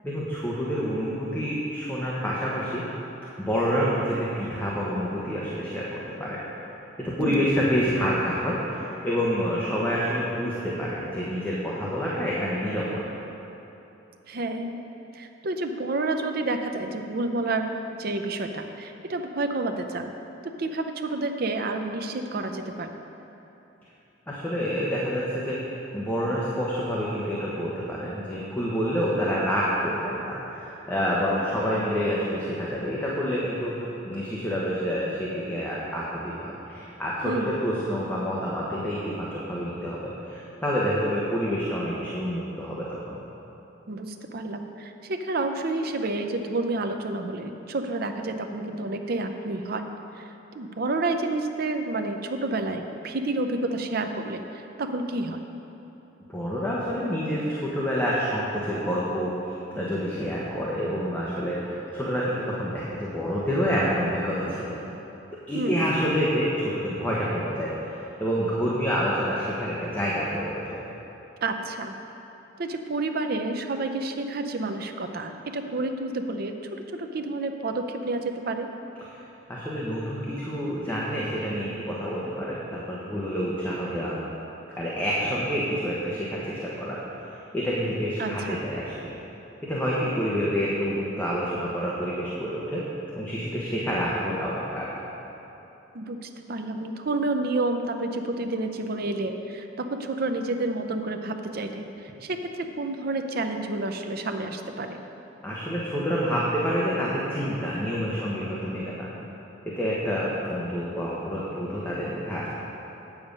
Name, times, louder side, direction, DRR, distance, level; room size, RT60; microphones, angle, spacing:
voice 1, 0.0-2.8 3.4-6.4 7.0-13.0 24.3-25.6 25.9-43.2 56.3-64.8 65.5-70.8 79.5-84.1 84.8-87.0 87.3-89.1 89.7-92.8 93.2-94.9 105.4-109.1 109.7-112.5, equal, 10° left, -7 dB, 1.0 m, -28 dB
voice 2, 7.2-7.5 14.3-14.8 15.1-20.1 20.4-23.0 37.2-37.6 43.9-49.9 50.1-50.3 50.5-55.4 65.5-65.9 71.4-71.9 72.6-76.5 76.9-78.7 88.2-88.6 95.9-105.0, right 2 dB, 55° right, 6 dB, 0.6 m, -30 dB
8.4 x 7.2 x 5.2 m, 3.0 s
head